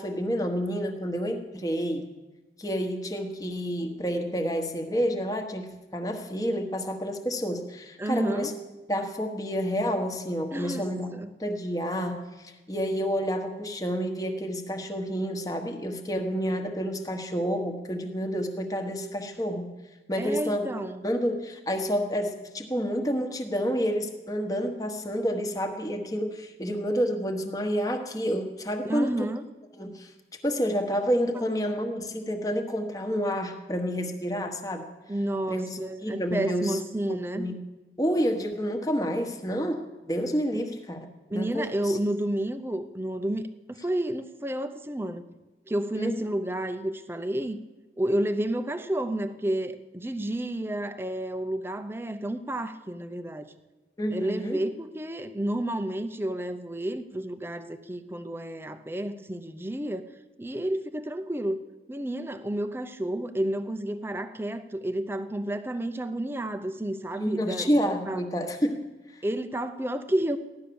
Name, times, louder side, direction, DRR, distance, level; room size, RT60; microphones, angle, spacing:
voice 1, 0.0-2.1 2.6-8.5 8.9-19.7 20.1-20.8 21.0-29.3 29.8-30.1 30.4-34.9 35.5-36.8 37.1-37.6 38.0-42.0 46.0-46.1 54.0-54.6 67.1-68.8 69.1-69.2, equal, 20° left, 5 dB, 1.3 m, -29 dB
voice 2, 8.0-8.5 10.5-11.3 20.2-21.1 28.8-29.4 35.1-37.5 41.3-43.4 43.7-45.3 45.7-47.6 48.0-53.5 54.1-60.1 60.4-61.6 61.9-67.7 68.1-68.2 69.2-70.4, right 1 dB, 15° right, 9 dB, 0.6 m, -31 dB
15.5 x 11.5 x 7.0 m, 1.2 s
head